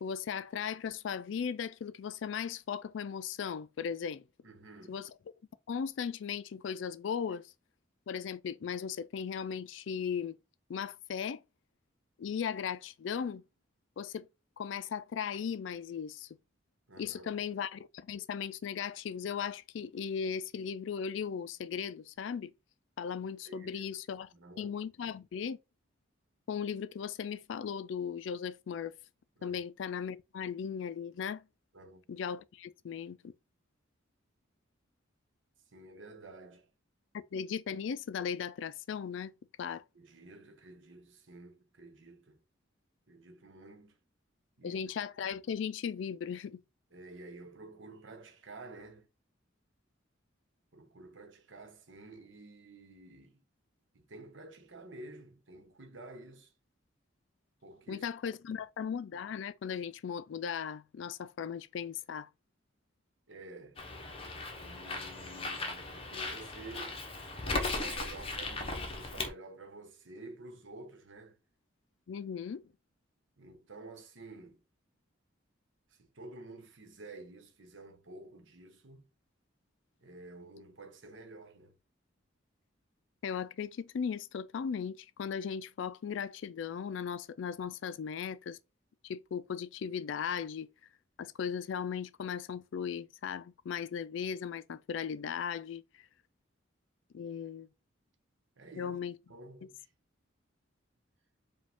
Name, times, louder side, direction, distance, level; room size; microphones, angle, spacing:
voice 1, 0.0-4.2 4.9-5.1 5.7-7.5 8.1-10.4 10.7-11.4 12.2-13.4 14.0-14.3 14.6-16.4 17.0-22.5 23.0-24.3 24.6-25.6 26.5-28.9 29.4-31.4 32.1-33.3 37.3-39.3 39.6-39.8 44.6-46.6 57.9-62.3 72.1-72.6 83.2-88.6 89.0-90.7 91.2-96.1 97.1-97.7 98.8-99.1, left 7 dB, 70° left, 0.3 m, -37 dB
voice 2, 4.4-5.0 16.9-17.4 23.4-23.9 24.3-24.7 29.4-29.6 31.7-32.0 35.7-36.7 39.9-42.4 43.1-44.0 44.6-44.8 46.9-49.1 50.7-53.4 53.9-56.5 57.6-58.0 58.5-58.6 63.3-63.8 64.6-67.0 67.4-71.4 73.4-74.6 75.9-79.1 80.0-81.7 98.6-99.0 99.3-99.9, right 2 dB, 70° right, 1.0 m, -51 dB
Bird, 63.8-69.3, left 3 dB, 30° left, 0.8 m, -37 dB
4.9 x 2.4 x 3.5 m
head